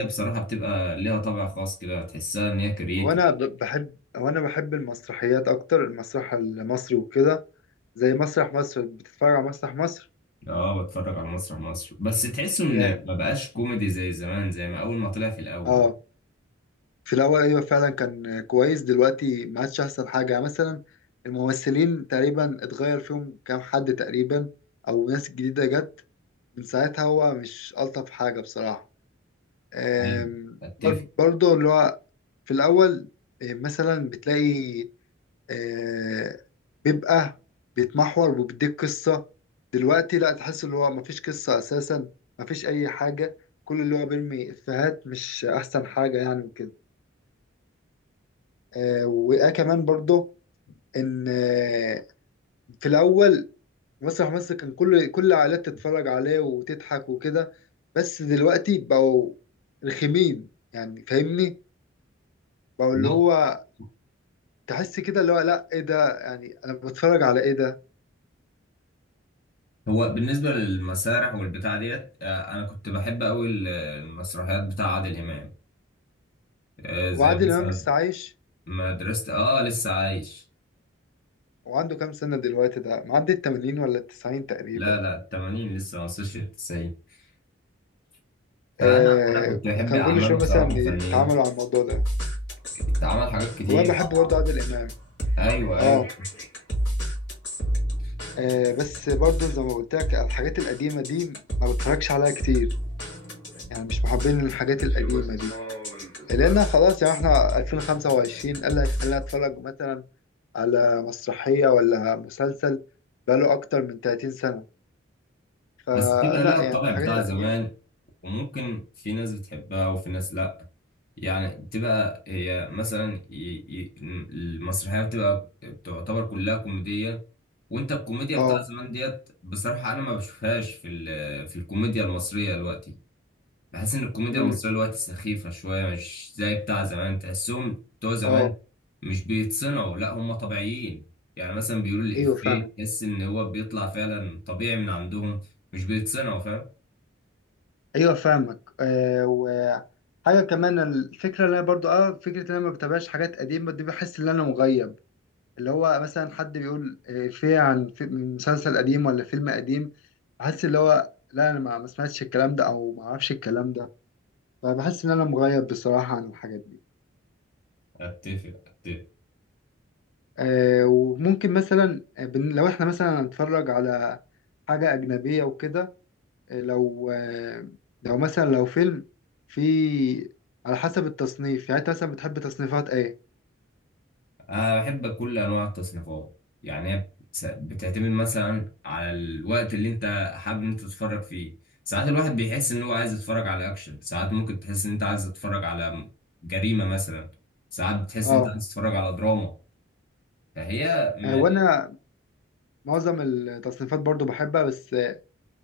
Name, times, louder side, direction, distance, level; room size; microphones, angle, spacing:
voice 1, 0.0-3.1 10.5-15.8 30.0-30.3 30.6-31.0 62.9-63.2 69.9-75.5 76.8-77.8 78.7-80.4 84.7-86.9 88.8-91.3 93.0-94.3 95.4-96.0 115.9-117.7 118.2-120.5 121.2-127.2 127.7-129.2 129.4-133.0 133.7-137.8 138.0-138.5 139.0-141.0 141.4-145.4 145.7-146.7 168.0-168.6 168.8-169.0 184.5-186.3 186.6-187.0 187.3-191.5 191.9-196.1 196.4-197.3 197.7-199.5 200.6-201.4, left 1 dB, 45° left, 0.7 m, -27 dB
voice 2, 3.0-7.4 8.0-10.0 12.7-12.9 15.7-15.9 17.1-20.8 21.2-24.5 24.9-25.9 26.6-28.8 29.7-32.0 32.5-33.1 33.4-34.9 35.5-36.4 36.8-37.3 37.8-39.2 39.7-42.1 42.4-43.3 43.7-46.7 48.7-50.3 50.9-52.0 52.8-53.5 54.0-57.5 58.0-59.3 59.8-60.5 60.7-61.5 62.8-63.6 64.7-67.8 77.1-78.3 81.7-84.8 88.8-89.6 89.9-92.0 93.7-94.9 95.8-96.0 98.4-102.7 103.7-105.5 106.3-110.0 110.5-112.8 113.3-114.6 115.9-117.5 128.4-128.6 134.3-134.6 138.2-138.5 142.1-142.7 147.9-149.8 150.2-154.9 155.6-159.9 160.4-161.1 161.3-163.9 164.6-166.8 170.4-174.2 174.7-175.9 176.5-177.7 178.0-179.0 179.6-180.3 180.6-183.1 198.2-198.5 201.2-202.0 202.9-205.2, left 7 dB, 80° left, 0.3 m, -23 dB
sound 1, 90.4-109.5, equal, 65° left, 1.3 m, -28 dB
2.5 x 2.2 x 3.3 m
head